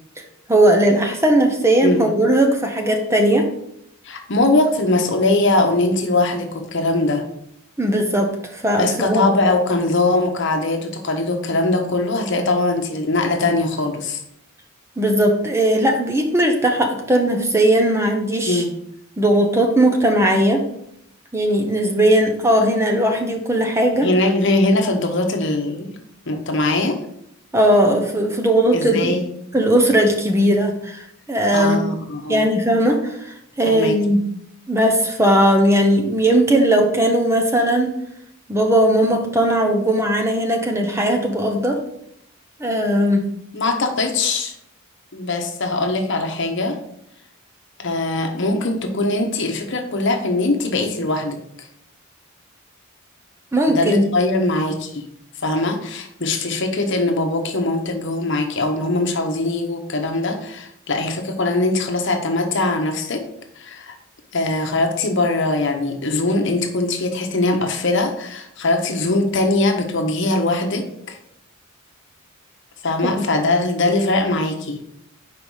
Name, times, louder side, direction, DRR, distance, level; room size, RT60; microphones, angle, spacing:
voice 1, 0.5-3.5 7.8-9.3 15.0-18.6 19.2-20.6 21.3-24.1 27.5-29.2 29.5-31.8 32.3-34.3 34.7-37.9 38.5-41.8 42.6-43.3 53.5-54.0 73.0-73.2, right 1 dB, 15° right, 3 dB, 0.7 m, -18 dB
voice 2, 4.0-7.2 8.8-14.2 18.5-18.7 24.0-25.9 26.3-27.0 28.7-29.3 31.5-32.5 33.6-34.0 43.5-44.5 45.1-46.8 47.8-51.4 53.7-55.0 55.4-63.2 63.6-63.9 64.3-71.2 72.8-74.8, left 2 dB, 60° left, 4 dB, 0.9 m, -21 dB
4.9 x 4.7 x 5.4 m, 0.74 s
head